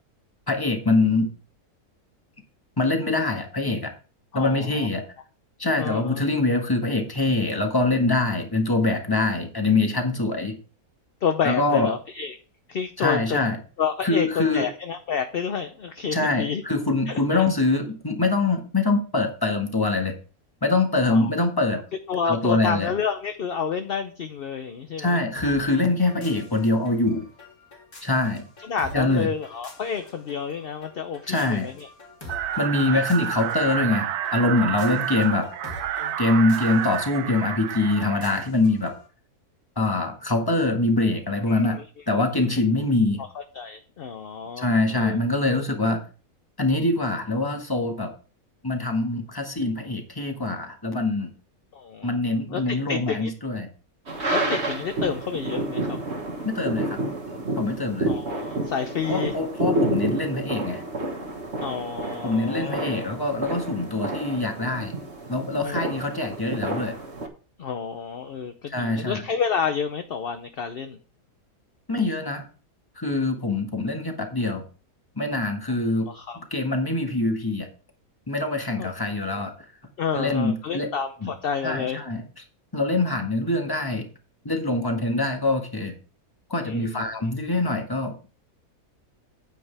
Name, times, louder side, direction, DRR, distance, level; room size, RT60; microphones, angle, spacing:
voice 1, 0.5-1.3 2.8-3.9 4.3-5.0 5.6-10.6 11.4-11.9 13.0-13.6 14.0-14.7 16.1-20.2 20.6-21.8 22.3-22.9 25.0-27.2 28.0-28.4 28.9-29.3 31.3-31.7 32.6-35.5 36.2-38.9 39.8-41.8 42.1-43.2 44.6-46.0 46.6-48.1 48.6-51.3 52.0-53.7 56.4-57.0 57.5-58.1 59.1-60.8 62.2-64.9 65.3-67.0 68.7-69.2 71.9-72.5 73.0-74.6 75.1-76.1 76.3-77.7 78.3-79.5 80.1-80.9 81.2-81.3 81.6-82.2 82.7-84.0 84.4-86.0 86.5-88.1, left 2 dB, 15° left, 3 dB, 1.5 m, -24 dB
voice 2, 4.3-4.9 5.8-6.2 11.2-12.4 12.7-13.4 13.8-16.6 17.1-17.5 21.1-21.3 22.1-25.2 28.6-31.9 32.9-33.1 35.9-36.2 41.5-41.8 42.4-42.6 43.3-45.2 51.7-53.3 54.3-56.0 58.1-59.3 61.6-63.1 65.6-65.9 67.6-71.0 76.1-76.4 78.8-78.9 80.0-82.0 86.6-87.1, left 6 dB, 50° left, 8 dB, 0.7 m, -30 dB
sound 1, 25.4-39.1, left 1 dB, 80° left, 3.5 m, -46 dB
sound 2, 32.3-38.5, right 10 dB, 85° right, 1.2 m, -30 dB
sound 3, 54.1-67.3, right 2 dB, 50° right, 1.7 m, -30 dB
9.3 x 9.2 x 3.4 m, 0.38 s
omnidirectional pair, 1.6 m